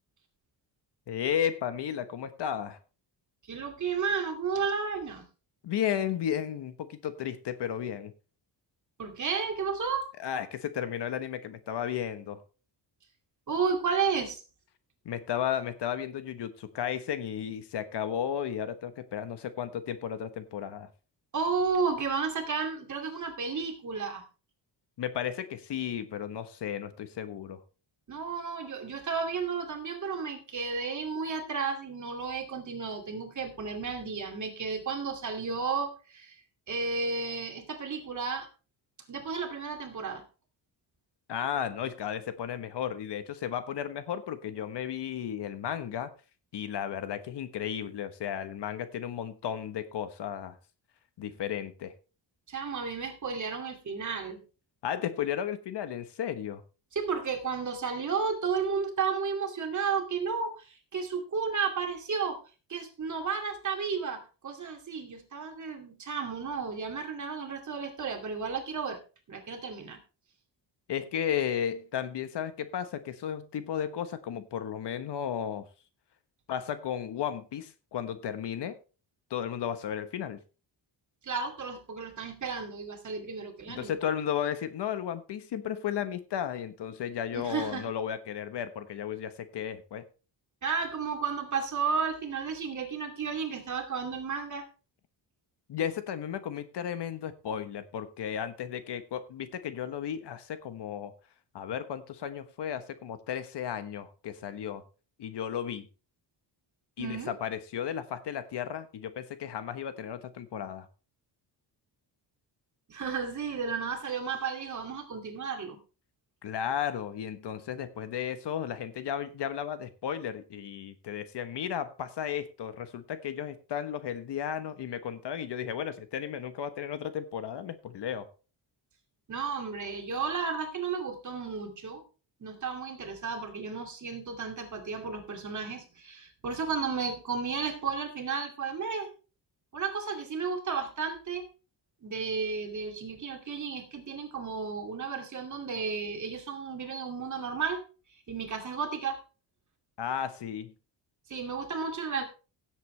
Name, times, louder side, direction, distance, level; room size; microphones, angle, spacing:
voice 1, 1.1-2.8 5.6-8.1 10.2-12.4 15.0-20.9 25.0-27.6 41.3-46.1 46.5-50.6 51.2-51.9 54.8-56.6 70.9-75.7 76.5-78.8 79.3-80.4 83.7-90.0 95.7-101.1 101.5-104.8 105.2-105.9 107.0-110.9 116.4-128.3 150.0-150.7, left 9 dB, 65° left, 1.2 m, -34 dB
voice 2, 3.5-5.3 9.0-10.1 13.5-14.4 21.3-24.2 28.1-36.4 36.7-38.5 39.1-40.2 52.5-54.4 56.9-62.4 62.7-69.0 69.3-70.0 81.2-84.0 87.3-87.9 90.6-94.7 107.0-107.3 112.9-115.8 129.3-132.0 132.4-139.1 139.7-141.5 142.0-147.8 148.3-149.2 151.3-152.2, right 5 dB, 40° right, 2.5 m, -33 dB
16.5 x 8.1 x 3.3 m
cardioid pair, 145°, 45 cm